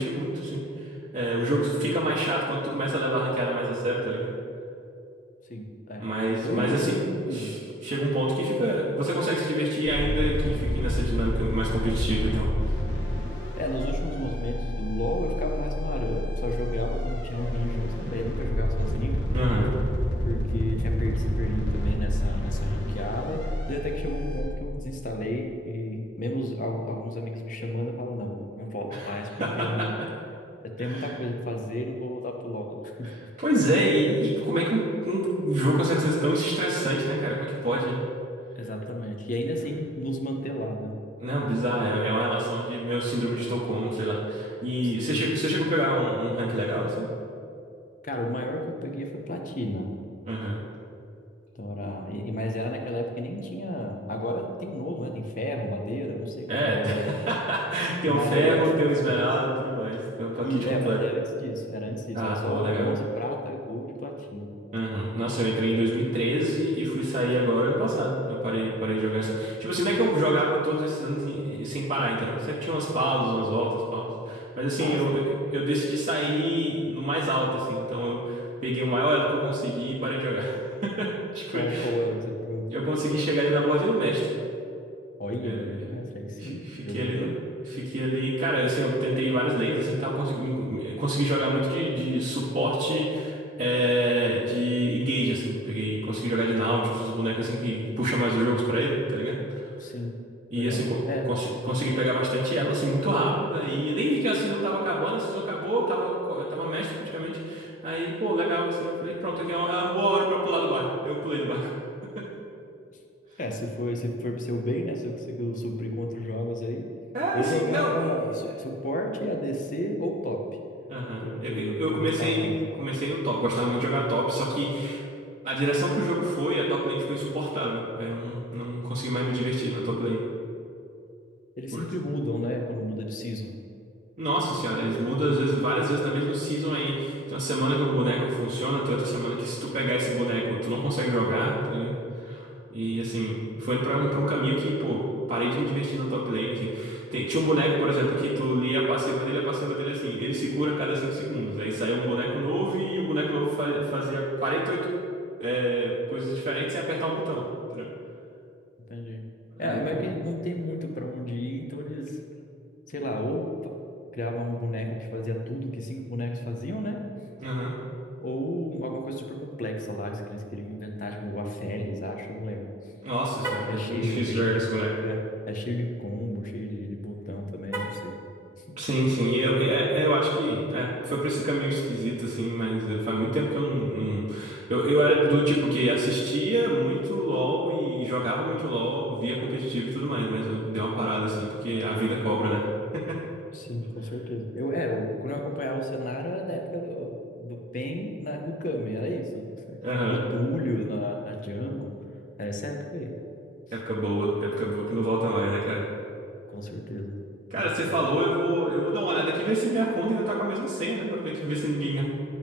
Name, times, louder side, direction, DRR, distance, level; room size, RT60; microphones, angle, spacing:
voice 1, 0.0-4.3 6.0-6.9 7.3-7.6 7.8-12.7 19.3-19.7 28.9-29.1 29.4-29.8 30.8-31.1 33.4-37.9 41.2-47.1 50.3-50.6 56.5-61.0 62.1-62.9 64.7-75.2 75.5-81.9 82.7-84.3 85.4-85.8 86.4-87.3 87.7-99.7 100.5-101.0 101.3-111.7 112.1-112.2 117.1-117.9 120.9-122.5 122.8-125.0 125.4-130.2 131.7-131.8 134.2-141.9 142.2-145.0 145.3-154.8 155.4-157.4 157.7-157.8 159.6-160.0 167.4-167.7 173.0-174.9 178.8-192.6 192.9-193.2 199.8-200.2 203.7-205.8 207.5-212.0, right 1 dB, 40° right, -6 dB, 1.0 m, -27 dB
voice 2, 5.5-6.1 6.4-7.5 13.6-19.2 20.2-30.0 30.6-33.3 38.6-41.0 43.4-43.6 44.8-45.1 48.0-49.9 51.5-57.1 58.1-58.7 60.4-64.5 74.8-75.3 81.5-82.6 85.2-87.3 99.8-100.2 100.5-101.3 113.4-116.9 117.3-120.4 121.2-122.6 131.6-133.5 142.9-143.3 158.9-159.2 159.6-162.2 162.9-163.7 164.1-167.0 168.2-172.7 173.7-174.6 175.0-178.2 178.7-178.8 193.5-199.8 200.1-201.9 202.4-203.2 206.5-207.2 207.6-207.9, left 1 dB, 45° left, 3 dB, 0.8 m, -32 dB
sound 1, 9.8-24.4, left 1 dB, 75° left, 1.7 m, -28 dB
Car, 173.3-173.8 177.6-178.2, right 2 dB, 15° right, 1.2 m, -33 dB
10.5 x 5.4 x 3.5 m, 2.5 s
head